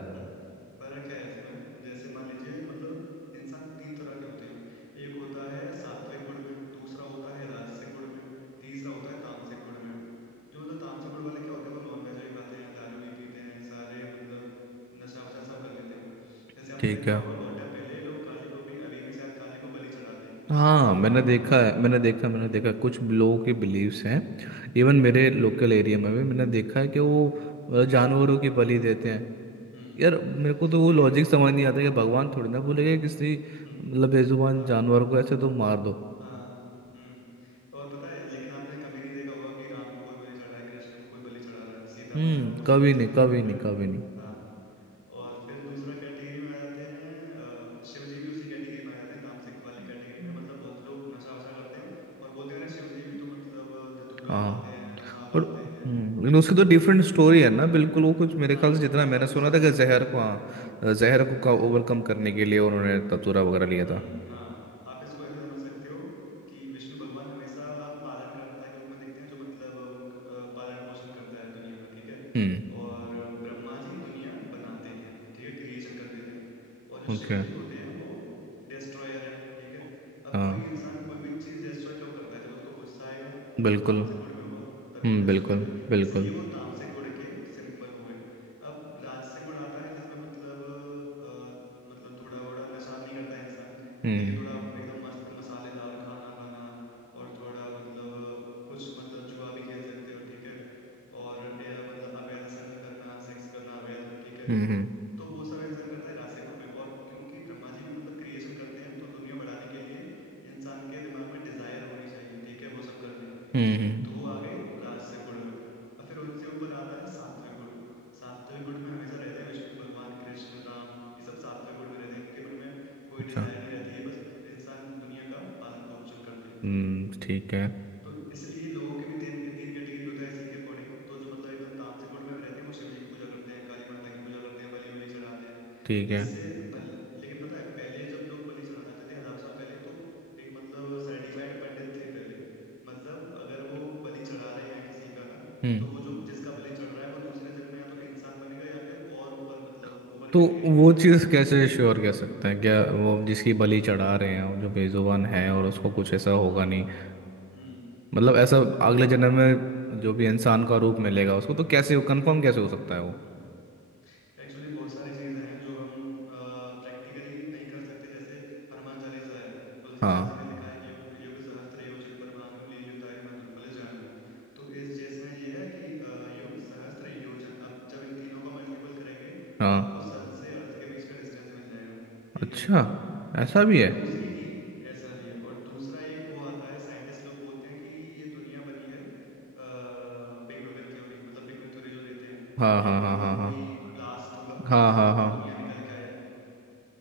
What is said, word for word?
फ़र्क है इसमें, जैसे मान लीजिए मतलब इंसान तीन तरह के होते हैं। एक होता है सात्विक गुण में, दूसरा होता है राजसिक गुण में, तीसरा होता है तामसिक गुण में। जो मतलब तामसिक गुण वाले क्या होते हैं, वो नॉन-वेज भी खाते हैं, दारू भी पीते हैं, सारे मतलब नशा-वशा सब कर लेते हैं। जैसे आपने ठीक देखा है। होगा बहुत टाइम पहले लोग काली को भी, अभी भी शायद काली को बलि चढ़ाते हैं, उससे हाँ, मतलब मैंने देखा है, मैंने देखा मैंने देखा कुछ लोगों के बिलीव्स हैं। इवन मेरे लोकल एरिया में भी मैंने देखा है कि वो अ, जानवरों की बलि देते हैं। हुँ, यार मेरे को तो वो लॉजिक समझ नहीं आता कि भगवान थोड़ी ना बोलेगा किसी हुँ, मतलब बेजुबान हाँ, जानवर को ऐसे तो मार दो। हाँ, हुँ। और पता है लेकिन आपने कभी नहीं देखा होगा कि राम को कोई बलि चढ़ा रहा है, कृष्ण को कोई बलि चढ़ा रहा है, सीता माता हम्म, को सब कभी एक नहीं, साथ कभी नहीं, कभी नहीं। हाँ। और फिर दूसरा कैटेगरी में आ जाते हैं, अ, शिव जी भी उसी कैटेगरी में आ जाते हैं, तामसिक वाली कैटेगरी में। मतलब बहुत लोग नशा वशा करते हैं और बोलते हैं ना शिव जी भी तो मतलब धतूरा खाते हाँ, हैं, सांप और खाते हैं। हम्म, लेकिन उसकी तो डिफरेंट स्टोरी है ना बिल्कुल। वो कुछ मेरे ख्याल हाँ से जितना मैंने सुना था कि जहर को, हाँ, जहर को का ओवरकम करने के लिए उन्होंने ततुरा वगैरह लिया था। हम्म, हाँ। आप इसको ऐसे समझ सकते हो कि विष्णु भगवान हमेशा पालन करता के रूप में दिखते हैं, जो मतलब अ, पालन पोषण करता है दुनिया का, ठीक है। हम्म। और ब्रह्मा जी दुनिया बनाते हैं, ठीक है, क्रिएशन कर देते हैं। और जो शिव ओके। जी होते हैं वो डिस्ट्रॉयर है, ठीक है। अब कोई हाँ, इंसान कोई भी चीज़ डिस्ट्रॉय क्यों करता है, जब उसको गुस्सा आएगा तो वो बिल्कुल। तामसिक गुण में होगा, तभी वो हम्म, डिस्ट्रॉय बिल्कुल, करेगा। बिल्कुल। इसलिए वो तामसिक गुण के सिंबल हुए। अब राजसिक गुण आता है जिसमें मतलब अ, मतलब थोड़ा बड़ा नशा नहीं करता है इंसान, लेकिन हम्म। थोड़ा एकदम मस्त मसालेदार खाना खाना, और थोड़ा मतलब कुछ मतलब जुआ भी खेल सकते हो, ठीक है। और ए, मतलब अवैध संग करना, सेक्स करना अवैध, ठीक है। हम्म। हम्म। तो वो सब इंसान करता है राजसिक गुण में। और क्योंकि ब्रह्मा जी भी मतलब क्रिएशन करते हैं, तो दुनिया बढ़ाने के लिए इंसान के दिमाग में डिजायर होनी चाहिए, ठीक है, वो सब करने की। हम्म। हम्म। तो वो आ गए राजसिक गुण में। और फिर उनसे ऊपर आता है सात्विक गुण। सात्विक गुण में हमेशा रहते हैं विष्णु भगवान, कृष्ण, राम, ये सब सात्विक गुण में रहते हैं। इनके मन में कोई अच्छा। डिजायर नहीं रहती है, बस इंसान दुनिया का पालन पोषण करते हैं। हम्म, ठीक है। तो इसलिए लोगों के भी तीन तीन कैटेगरी होता है इसी के अकॉर्डिंग। तो जो मतलब एकदम तामसिक गुण में रहते हैं वो शिव जी की पूजा करते हैं, काली माता की पूजा करते हैं, बलि वली चढ़ाते हैं। ठीक है। इससे पहले, लेकिन पता है पहले जब लोग बलि चढ़ाने जाते थे हज़ार साल पहले, तो एक मतलब सर्टिफाइड पंडित थे पहले। मतलब अगर वो बलि चढ़ा रहे हैं किसी का, हम्म। तो वो जो जिसका बलि चढ़ रहा है वो दूसरे जन्म में या तो इंसान बनेगा या फिर और ऊपर मतलब ऊपर तो कैटेगरी में वो जाएगा। चीज़ कैसे श्योर कह सकते हैं क्या वो जिसकी बलि चढ़ा रहे हैं वो जो बेजुबान है और उसको कुछ ऐसा होगा नहीं? हम्म, मतलब ऐसा अगले जन्म में जो भी इंसान का रूप मिलेगा उसको, तो कैसे कंफर्म कैसे हो सकता है वो? एक्चुअली बहुत सारी चीज़ें हैं जो हम प्रैक्टिकली नहीं कर सकते। जैसे हनुमान चालीसा है, तुलसीदास जी ने हाँ। लिखा है कि युग युग सहस्त्र योजन पर भानु लील्योताय मधुर फल जानू। तो इस जिसमें ये है कि अ, युग सहस्त्र योजन, अब जब इन तीनों का मल्टीपल करेंगे तो हाँ। आपको सन से अर्थ के बीच का डिस्टेंस मिल जाएगा, ठीक है। अच्छा, ऐसा भी और है? दूसरी की ऐसा भी है। और दूसरा एक वो आता है, साइंटिस्ट लोग बोलते हैं कि ये दुनिया बनी है बिग बैंग थ्योरी, मतलब बिग बैंग थ्योरी जो देते हैं हाँ, कि हाँ, हाँ, हाँ, मतलब हाँ, कोई ब्लास्ट हुआ, हाँ, उससे हाँ, हाँ। दुनिया निकल के आया है।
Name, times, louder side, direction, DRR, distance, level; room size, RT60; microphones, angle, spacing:
voice 1, 0.8-3.0 3.3-10.1 10.5-14.5 14.9-22.0 22.3-22.6 24.9-25.2 28.0-28.3 29.7-30.0 30.6-31.2 31.7-31.9 32.6-32.8 33.6-33.8 34.5-34.8 36.2-36.6 36.9-43.6 44.2-44.4 45.1-55.9 57.1-57.3 58.5-58.8 59.1-60.0 60.5-60.7 61.7-61.8 63.9-64.5 64.8-66.1 66.5-78.2 78.6-84.7 84.9-91.6 91.9-96.8 97.1-100.7 101.1-104.5 105.2-113.5 114.0-115.6 116.0-117.7 118.1-126.9 128.0-140.0 140.4-142.4 142.8-145.4 145.8-151.4 153.6-153.8 155.4-155.6 156.5-156.7 157.5-157.8 163.2-163.4 164.0-169.5 169.8-182.0 182.3-182.6 183.8-184.5 184.8-189.1 189.5-192.4 192.8-194.7 195.1-196.1, left 1 dB, 85° left, -1 dB, 7.4 m, -41 dB
voice 2, 16.8-17.2 20.5-29.2 30.0-33.4 33.8-36.0 42.1-44.0 50.2-50.4 54.3-54.6 55.1-55.5 55.8-64.0 72.3-72.6 77.1-77.4 80.3-80.6 83.6-84.1 85.0-86.3 94.0-94.4 104.5-104.9 113.5-114.1 123.4-123.5 126.6-127.7 135.9-136.3 145.6-145.8 150.3-157.0 158.1-163.1 170.0-170.3 179.6-179.8 182.6-182.9 183.3-183.9 192.6-193.5 194.7-195.4, right 3 dB, 50° right, 13 dB, 0.8 m, -22 dB
24.0 x 19.0 x 8.9 m, 2.7 s
head